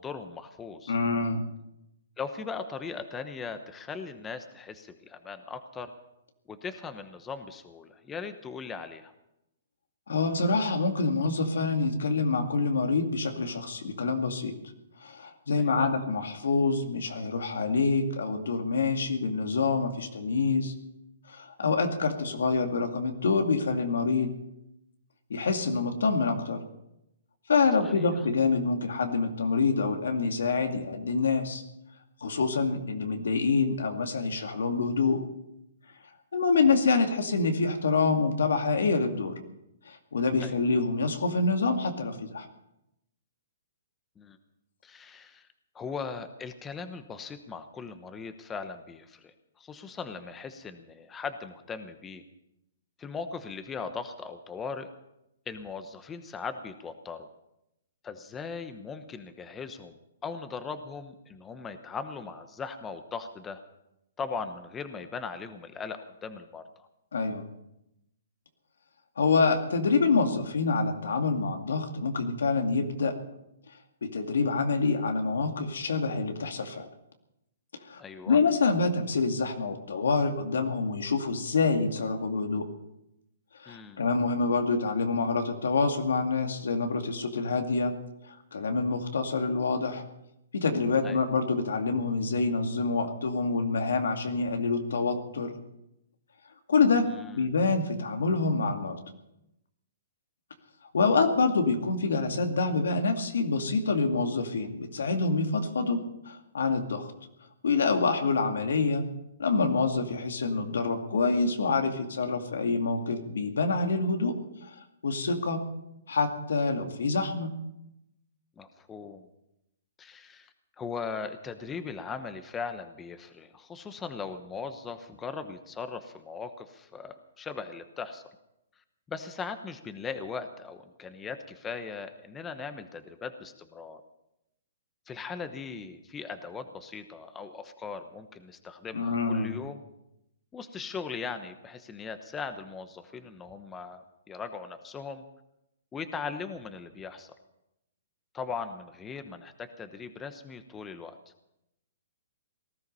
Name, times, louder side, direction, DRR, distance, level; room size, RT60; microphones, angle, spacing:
voice 1, 0.0-1.0 2.2-5.9 6.5-9.1 15.6-15.9 21.6-21.7 27.8-28.1 40.4-40.6 44.2-44.4 44.8-45.5 45.7-52.2 53.0-54.9 55.5-57.3 58.0-63.6 64.2-66.6 78.0-78.4 83.7-84.0 91.0-91.2 97.1-97.4 118.6-119.3 120.0-128.2 129.1-134.0 135.1-139.8 140.5-145.3 145.9-147.3 148.3-151.2, left 5 dB, 15° left, 9 dB, 1.0 m, -39 dB
voice 2, 0.9-1.4 10.1-14.5 15.0-20.7 21.3-24.3 25.3-26.6 27.5-31.6 32.2-35.2 36.3-39.3 39.8-42.5 67.1-67.5 69.2-73.1 74.0-76.9 77.9-78.0 78.3-82.6 83.6-88.0 88.5-90.0 90.5-95.5 96.7-97.1 97.4-99.0 100.9-106.0 106.3-107.1 107.6-109.0 109.4-114.3 114.6-114.7 115.0-115.6 116.1-117.5 138.9-139.6, left 4 dB, 85° left, 5 dB, 2.3 m, -26 dB
18.5 x 13.0 x 5.5 m, 0.84 s
hypercardioid pair, 150°, 0 cm